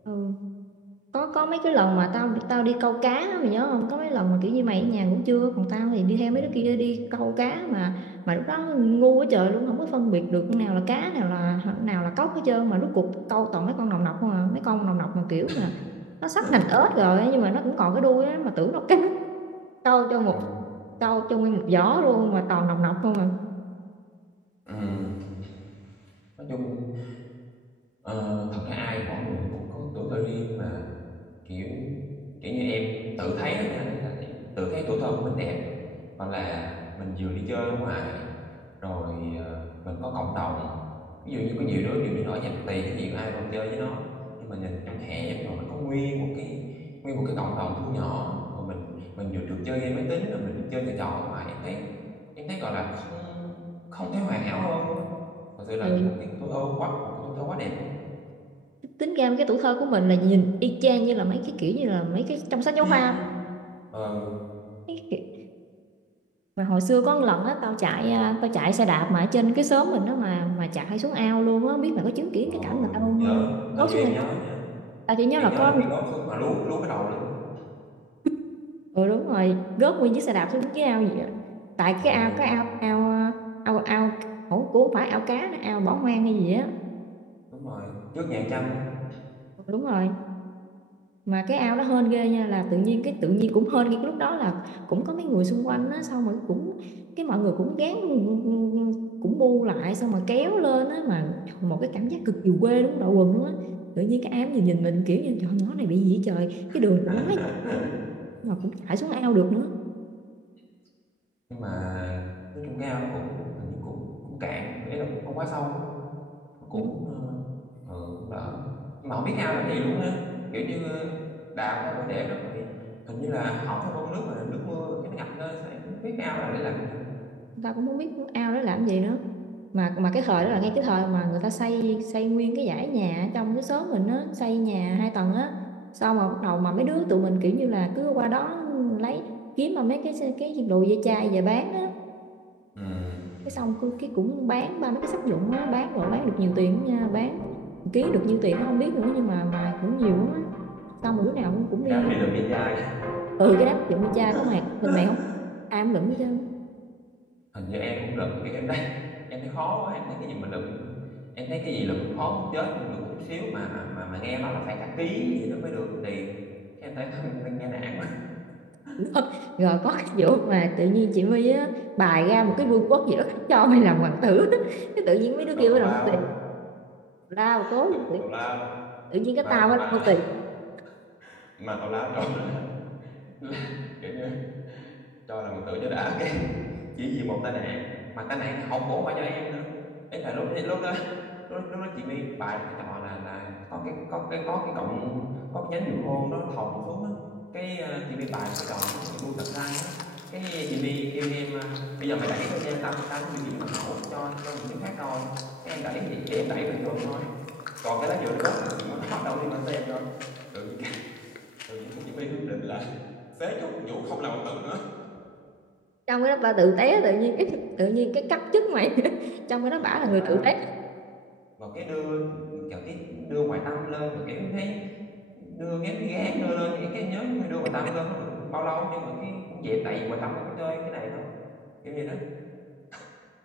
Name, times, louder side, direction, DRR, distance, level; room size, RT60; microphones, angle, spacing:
voice 1, 0.1-0.4 1.1-15.7 16.2-19.1 19.8-20.4 21.0-23.4 55.8-56.1 59.0-63.1 64.9-65.2 66.6-73.5 73.8-74.1 75.1-75.8 78.9-81.3 81.8-83.4 83.7-84.2 84.5-86.7 89.7-90.2 91.3-96.7 97.2-103.5 104.0-107.4 108.4-109.7 116.7-116.9 127.6-129.2 129.7-135.5 136.0-139.2 139.6-141.9 143.5-147.4 147.9-150.5 151.0-152.2 153.4-155.2 155.7-156.5 169.0-169.3 169.6-171.7 172.0-176.3 177.3-178.2 179.1-180.2 216.1-220.6, right 4 dB, 45° right, 12 dB, 0.3 m, -23 dB
voice 2, 20.3-20.7 24.7-25.7 26.4-27.2 28.0-31.1 31.5-32.1 32.4-35.7 36.2-38.3 38.8-40.8 41.2-44.0 44.4-51.8 52.4-53.6 53.9-55.0 55.6-58.0 62.8-63.2 63.9-64.4 72.5-74.6 75.4-77.4 82.0-82.4 87.5-89.2 102.0-102.1 106.7-106.8 107.1-107.9 111.5-112.2 112.5-116.0 116.6-117.4 117.9-118.7 119.0-120.2 120.5-121.1 121.5-122.7 123.1-127.1 130.4-130.6 142.7-143.7 151.8-152.9 153.4-153.6 154.3-154.5 154.8-155.4 157.5-158.9 159.3-161.0 161.3-166.4 166.8-168.1 168.8-169.0 172.5-172.6 175.6-176.2 177.5-177.8 178.2-178.8 179.4-180.1 180.8-180.9 181.2-182.7 183.0-184.4 184.7-185.0 185.3-189.7 190.1-191.1 191.5-197.1 197.5-199.9 200.3-205.3 205.6-207.3 207.8-210.0 210.5-211.0 211.7-212.9 213.4-214.9 219.8-220.4 221.6-224.7 225.3-231.3 231.8-232.2 232.9-233.0, equal, 15° left, -3 dB, 1.4 m, -31 dB
sound 1, 144.8-154.7, equal, 10° right, 0.9 m, -36 dB
sound 2, 198.2-212.2, left 7 dB, 55° left, 0.4 m, -40 dB
9.3 x 5.5 x 4.3 m, 2.1 s
head